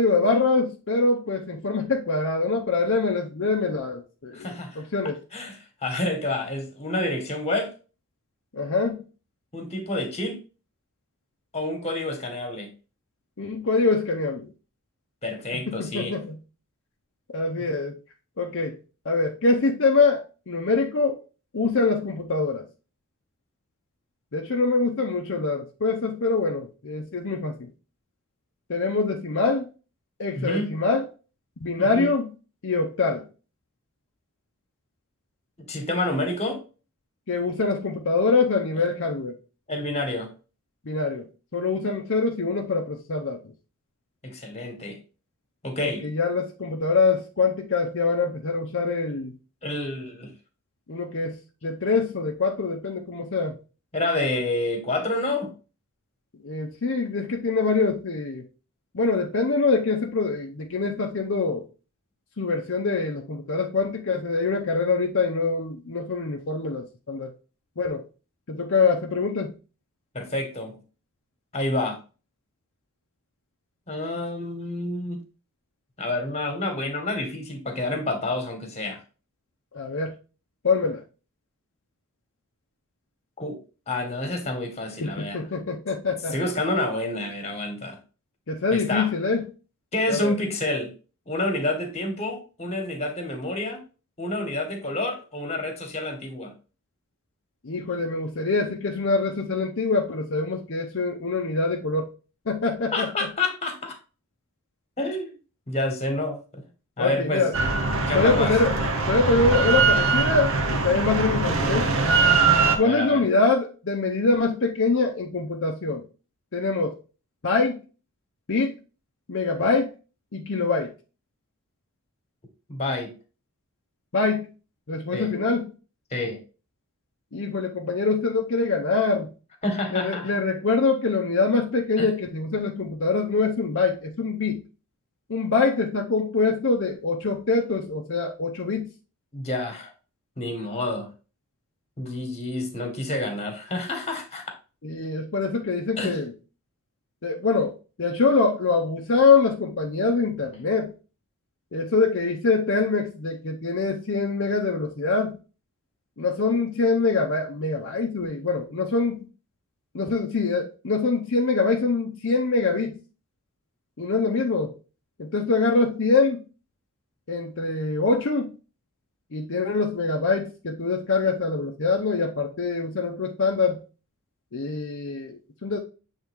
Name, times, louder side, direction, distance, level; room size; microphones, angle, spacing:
voice 1, 0.0-4.5 4.8-5.2 8.5-9.0 13.4-14.5 15.7-16.4 17.3-17.9 18.4-18.8 19.1-21.2 21.5-22.6 24.3-27.5 28.7-29.7 30.2-31.0 31.6-32.3 32.6-33.2 37.3-39.3 40.9-41.3 41.5-43.4 45.8-49.3 50.9-51.4 51.6-53.5 56.4-58.4 58.9-61.6 62.4-67.3 67.8-68.0 68.5-69.5 79.7-80.1 80.6-81.0 85.0-86.3 88.5-89.5 90.1-90.3 97.6-102.1 102.5-103.1 107.0-107.5 108.1-108.7 109.1-111.9 112.8-116.0 116.5-117.0 117.4-117.8 118.5-118.7 119.3-119.9 120.3-120.9 124.1-124.5 124.9-125.7 127.3-129.3 129.9-134.6 135.3-138.9 144.8-146.3 147.2-147.7 148.0-150.9 151.7-155.4 156.2-159.2 159.9-163.0 164.0-164.7 165.2-166.4 167.3-168.5 169.3-173.8 174.5-175.8, left 4 dB, 60° left, 0.7 m, -24 dB
voice 2, 4.3-4.8 5.3-7.7 9.5-10.4 11.5-12.7 15.2-16.1 30.3-30.7 31.8-32.1 35.7-36.6 39.7-40.3 44.2-45.0 45.6-46.1 49.6-50.3 53.9-55.5 70.1-70.8 71.5-72.0 73.9-75.2 76.0-79.0 83.4-83.6 83.9-85.4 86.3-88.0 88.7-89.1 89.9-90.9 91.3-93.8 94.2-96.5 102.9-104.0 105.0-105.3 105.7-106.6 107.0-107.6 108.0-108.5 112.7-113.2 122.7-123.1 125.1-125.3 126.1-126.4 129.6-130.3 132.0-132.1 139.3-139.9 140.4-141.1 142.0-144.5 146.0-146.2, left 2 dB, 30° left, 1.6 m, -28 dB
Drill, 107.5-112.8, right 4 dB, 65° right, 1.0 m, -22 dB
7.2 x 3.6 x 3.6 m
head